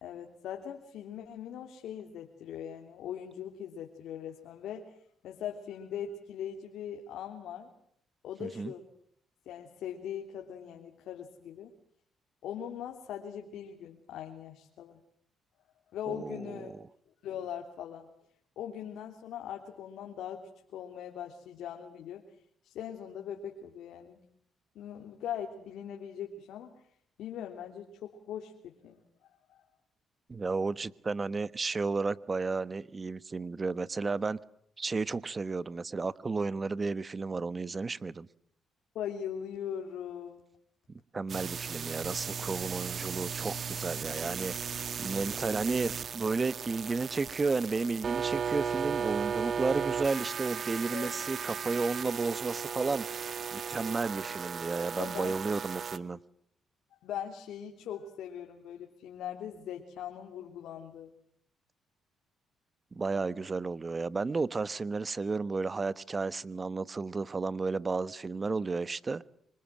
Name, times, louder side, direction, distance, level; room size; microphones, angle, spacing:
voice 1, 0.0-5.0 5.2-7.7 8.2-8.8 9.5-11.7 12.4-15.0 15.9-16.7 17.2-18.1 18.6-22.3 22.6-24.2 24.7-26.7 27.2-29.6 38.9-40.4 50.9-51.2 55.0-55.4 57.0-61.1, left 9 dB, 80° left, 3.2 m, -41 dB
voice 2, 8.4-8.7 16.1-16.7 30.3-34.4 34.8-38.3 41.1-44.5 45.0-53.1 53.5-56.2 62.9-69.2, right 4 dB, 30° right, 1.1 m, -33 dB
sound 1, 41.3-56.0, right 7 dB, 50° right, 1.7 m, -36 dB
26.0 x 26.0 x 7.6 m
cardioid pair, 90°, 0 cm